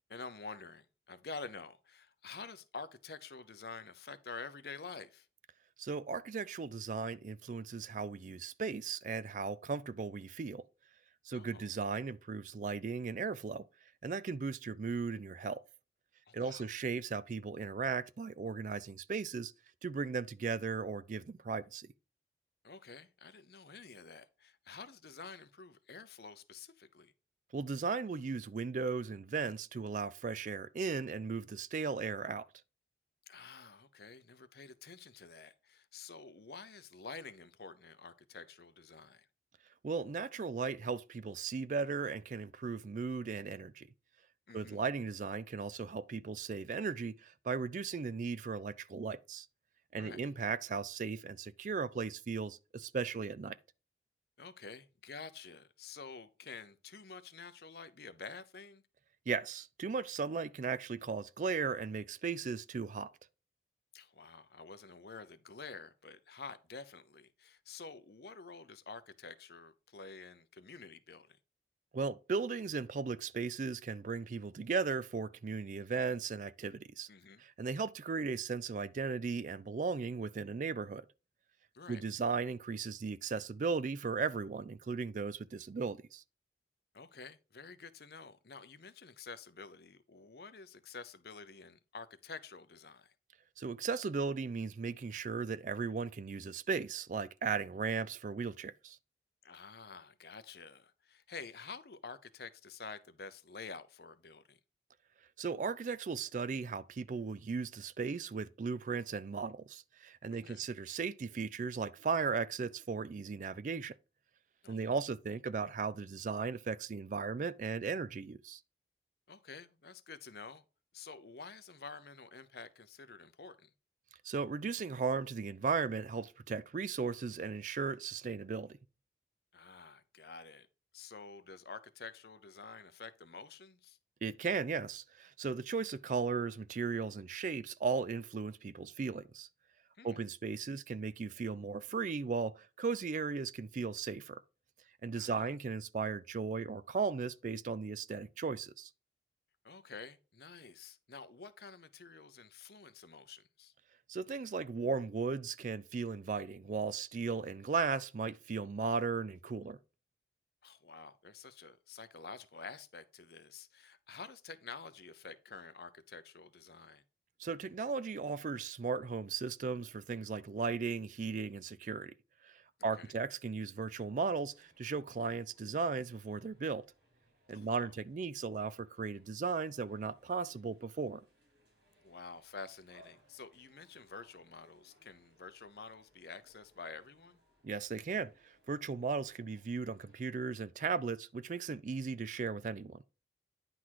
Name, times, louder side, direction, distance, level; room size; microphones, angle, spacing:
voice 1, 0.1-5.3 11.3-11.7 16.3-16.7 22.6-27.1 33.3-39.3 44.5-44.8 50.0-50.2 54.4-58.8 63.9-71.4 77.1-77.4 81.7-82.0 86.9-93.1 99.4-104.6 110.3-110.6 114.6-114.9 119.3-120.6 120.9-123.7 129.5-130.7 130.9-134.0 140.0-140.2 145.1-145.5 149.6-153.7 160.6-167.0 172.8-173.1 177.5-177.9 182.0-187.4, left 4 dB, 60° left, 0.7 m, -49 dB
voice 2, 5.8-10.6 11.3-13.6 14.0-15.6 16.3-19.5 19.8-21.9 27.5-32.5 39.8-43.9 44.5-49.5 49.9-53.6 59.3-63.1 71.9-77.1 77.4-81.0 81.9-86.2 93.6-99.0 105.4-113.9 114.7-118.6 124.2-128.8 134.2-139.5 140.0-144.4 145.0-148.9 154.1-159.8 167.4-172.1 172.4-176.8 177.5-181.2 187.6-193.0, right 5 dB, 45° right, 0.3 m, -36 dB
sound 1, 174.3-190.5, equal, 70° right, 4.4 m, -69 dB
9.8 x 4.0 x 4.5 m
head